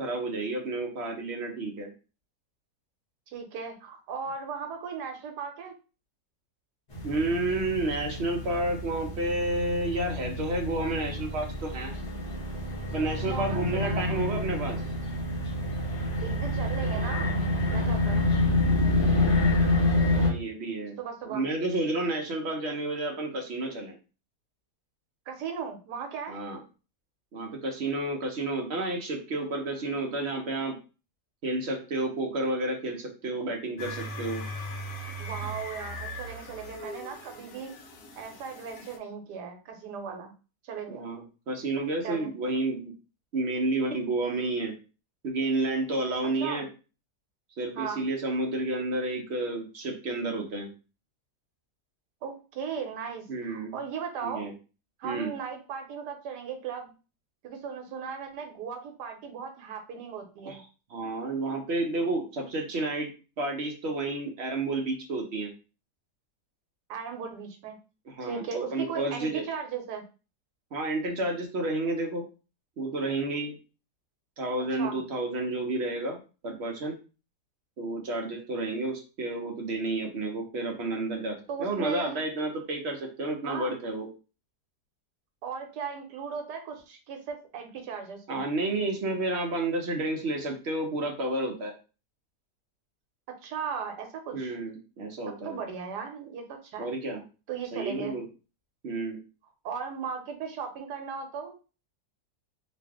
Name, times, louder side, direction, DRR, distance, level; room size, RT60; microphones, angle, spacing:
voice 1, 0.0-1.9 7.0-11.9 12.9-14.8 20.1-21.0 21.3-24.0 26.3-26.6 27.3-30.8 31.4-34.4 40.9-42.9 43.3-44.7 45.2-46.7 47.6-50.7 53.3-53.8 54.2-54.5 55.0-55.3 60.4-60.6 60.9-63.1 63.4-65.5 68.1-69.4 70.7-72.2 72.8-73.6 74.4-77.0 77.8-84.1 88.3-91.7 94.3-95.6 96.8-97.2 97.7-98.3 98.8-99.2, right 2 dB, 55° right, 2 dB, 0.8 m, -31 dB
voice 2, 3.3-5.7 13.2-14.2 16.2-17.4 17.7-18.3 21.0-21.4 25.3-26.4 35.2-37.7 38.2-40.3 40.6-41.0 42.0-42.3 46.4-46.6 47.7-48.0 52.2-54.5 55.0-56.9 57.4-60.6 66.9-67.8 68.2-70.0 74.8-75.0 81.5-82.2 83.4-83.7 85.4-88.4 93.4-94.5 95.4-96.9 97.5-98.2 99.6-101.5, right 6 dB, 85° right, 4 dB, 1.3 m, -37 dB
sound 1, 6.9-20.3, left 1 dB, 35° left, 0.7 m, -28 dB
sound 2, 33.8-39.0, equal, 70° left, 1.1 m, -39 dB
3.1 x 2.5 x 3.5 m, 0.33 s
omnidirectional pair, 1.7 m